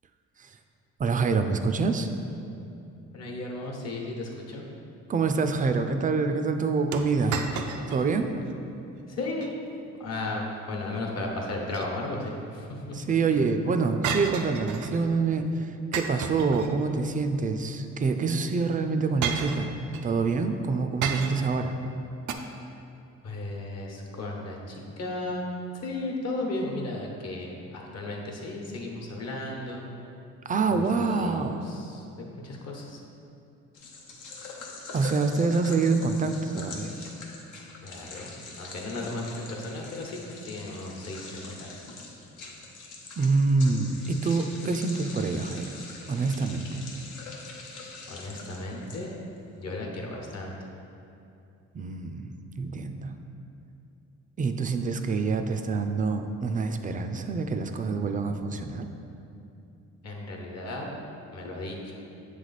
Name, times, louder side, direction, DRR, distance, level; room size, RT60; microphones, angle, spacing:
voice 1, 1.0-2.1 5.1-7.5 7.9-8.3 12.9-19.8 20.0-21.7 30.5-31.6 34.9-36.9 43.2-45.8 46.1-46.8 51.7-53.1 54.4-58.9, right 4 dB, 25° right, 7 dB, 0.4 m, -26 dB
voice 2, 3.1-4.6 9.1-9.5 10.0-13.0 23.2-25.4 25.7-29.9 30.7-33.0 37.8-40.2 40.5-41.7 48.1-49.1 49.5-50.5 60.0-60.9 61.3-62.0, left 2 dB, 55° left, -1 dB, 1.1 m, -35 dB
sound 1, 6.9-8.1 8.5-8.6 9.2-9.5 11.4-12.3 14.0-15.0 15.9-17.1 18.2-18.4 19.2-20.1 21.0-21.6 22.3-22.4, right 6 dB, 80° right, 0.5 m, -33 dB
sound 2, 33.7-49.4, left 3 dB, 85° left, 0.9 m, -44 dB
7.4 x 3.3 x 4.0 m, 2.7 s
cardioid pair, 90°, 30 cm